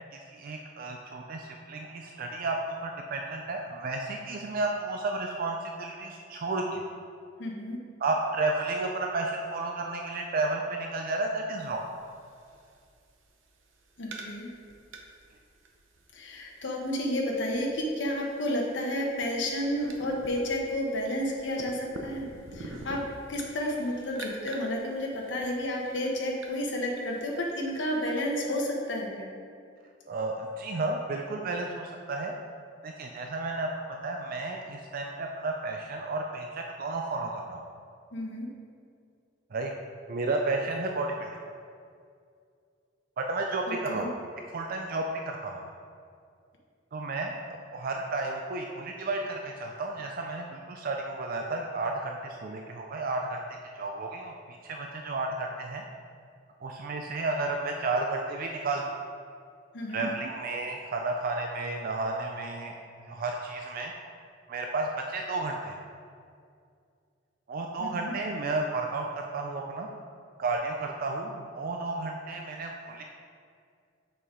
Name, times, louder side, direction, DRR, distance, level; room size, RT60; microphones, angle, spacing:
voice 1, 0.3-2.6 2.8-6.8 8.0-11.9 30.1-32.3 32.8-37.6 39.5-39.7 40.1-41.4 43.2-44.1 44.5-45.7 46.9-53.4 53.8-55.8 56.6-59.0 59.9-63.9 64.5-65.7 67.5-69.9 70.4-73.0, right 3 dB, 45° right, 2 dB, 0.4 m, -32 dB
voice 2, 7.4-7.8 14.0-14.5 16.1-23.0 23.3-29.3 38.1-38.5 43.7-44.1 59.7-60.1 67.8-68.1, left 1 dB, 65° left, -1 dB, 1.0 m, -31 dB
sound 1, 11.6-28.7, right 2 dB, 80° right, 0.7 m, -48 dB
6.8 x 5.1 x 3.7 m, 2.3 s
head